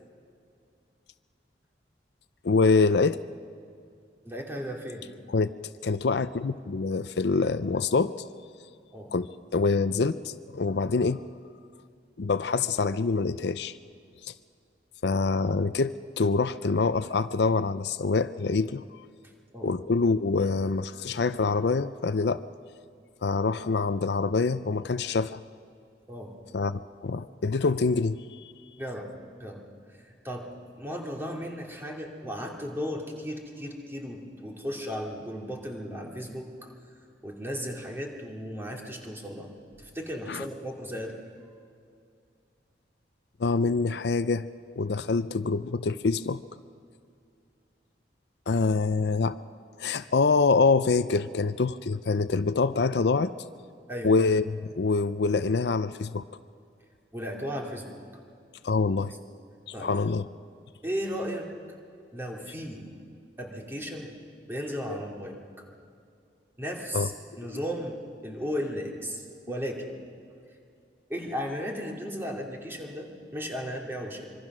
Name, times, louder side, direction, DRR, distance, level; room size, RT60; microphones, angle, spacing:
voice 1, 2.4-3.2 5.3-5.5 5.8-8.1 9.1-11.2 12.2-13.7 14.3-14.4 15.0-19.0 19.6-22.4 23.2-25.4 26.5-28.5 40.3-40.4 43.4-44.5 44.8-46.4 48.5-49.4 49.8-53.3 54.0-56.2 58.6-59.1 59.7-60.3 64.9-65.0 66.9-67.1 67.4-67.6, left 4 dB, 65° left, 13 dB, 0.5 m, -25 dB
voice 2, 4.2-5.1 8.9-9.1 19.5-19.7 26.1-26.3 28.8-29.1 29.4-29.6 29.9-30.5 30.8-36.7 37.2-39.5 39.8-41.2 53.9-54.1 57.1-57.9 59.7-59.9 60.8-61.5 62.1-62.9 63.4-64.1 64.4-65.7 66.6-67.1 67.4-70.0 71.1-74.3, equal, 15° right, 0 dB, 2.7 m, -35 dB
25.5 x 24.0 x 6.2 m, 2.4 s
head